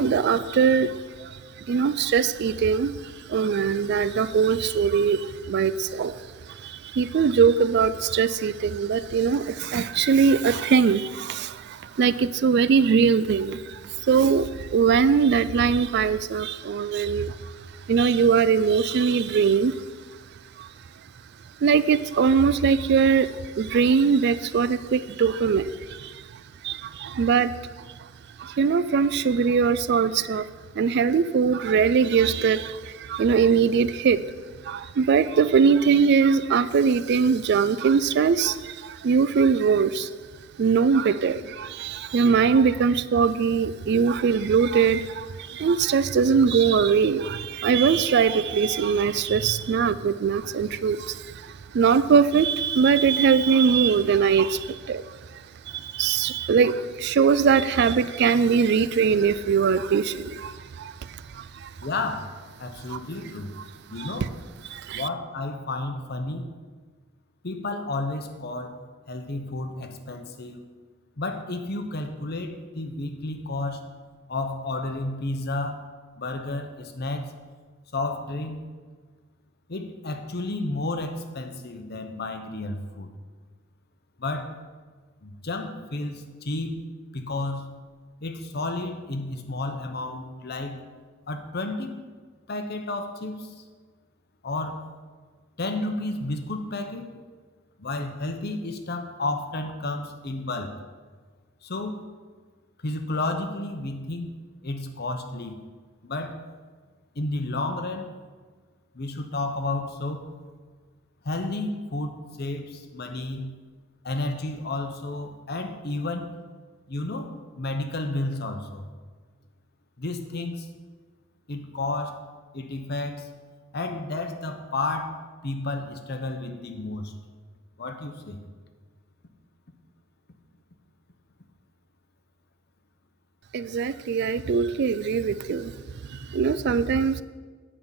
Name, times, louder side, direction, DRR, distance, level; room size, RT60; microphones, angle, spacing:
voice 1, 0.0-6.2 6.5-17.5 17.9-19.8 20.6-20.7 21.6-27.5 27.9-28.1 28.4-30.5 30.8-34.2 34.6-40.1 40.6-55.0 55.3-61.7 62.9-63.0 64.0-64.1 64.7-65.1 133.5-135.7 136.0-137.2, right 6 dB, 55° right, 15 dB, 0.3 m, -22 dB
voice 2, 61.8-62.3 62.6-63.5 63.9-64.3 64.9-66.4 67.4-68.8 69.1-70.7 71.2-73.9 74.3-75.8 76.2-77.3 77.9-78.6 79.7-83.1 84.2-84.5 85.2-86.7 87.1-87.7 88.2-90.8 91.3-91.9 92.5-93.5 94.4-94.8 95.6-97.1 97.8-100.8 101.6-102.0 102.8-104.3 104.6-105.6 106.0-106.4 107.1-108.1 108.9-110.3 111.2-113.5 114.0-116.4 116.9-118.9 120.0-120.7 121.5-122.2 122.5-123.3 123.7-127.1 127.8-128.4, left 2 dB, 50° left, 6 dB, 0.9 m, -31 dB
8.8 x 5.5 x 7.0 m, 1.5 s
head